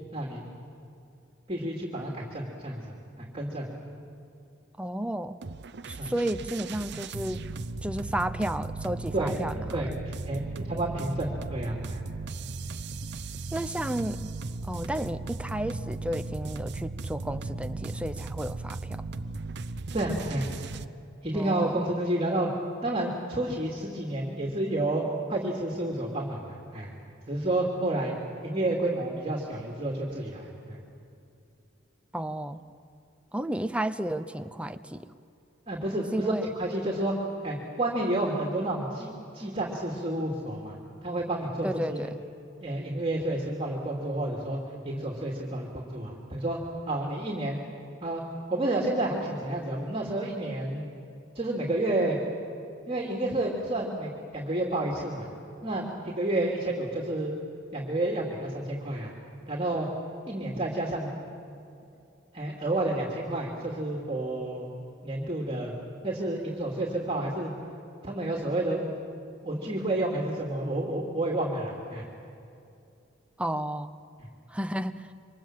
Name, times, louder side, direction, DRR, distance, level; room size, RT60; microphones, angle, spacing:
voice 1, 0.1-0.5 1.5-3.7 6.0-6.1 9.1-9.3 9.7-9.9 10.3-12.0 19.9-20.5 21.2-22.5 22.8-25.0 25.3-26.9 27.3-28.1 28.4-30.8 35.7-37.1 37.4-40.8 41.0-42.1 42.6-44.6 44.8-46.6 46.9-47.6 48.0-48.2 48.5-50.8 51.3-52.2 52.9-55.3 55.6-57.3 57.7-59.1 59.5-59.9 60.3-61.2 62.3-64.7 65.0-65.7 66.0-67.5 68.0-68.8 69.4-72.0 74.2-74.3, right 1 dB, 30° right, -2 dB, 2.9 m, -30 dB
voice 2, 4.8-5.4 5.9-7.4 7.8-9.9 13.5-14.2 14.6-19.0 21.3-21.8 32.1-32.6 33.3-35.1 36.1-36.5 41.6-42.2 73.4-73.9 74.5-75.1, right 1 dB, 5° right, 9 dB, 0.8 m, -32 dB
sound 1, 5.4-20.9, right 3 dB, 60° right, 0.7 m, -36 dB
27.5 x 25.0 x 7.7 m, 2.6 s
head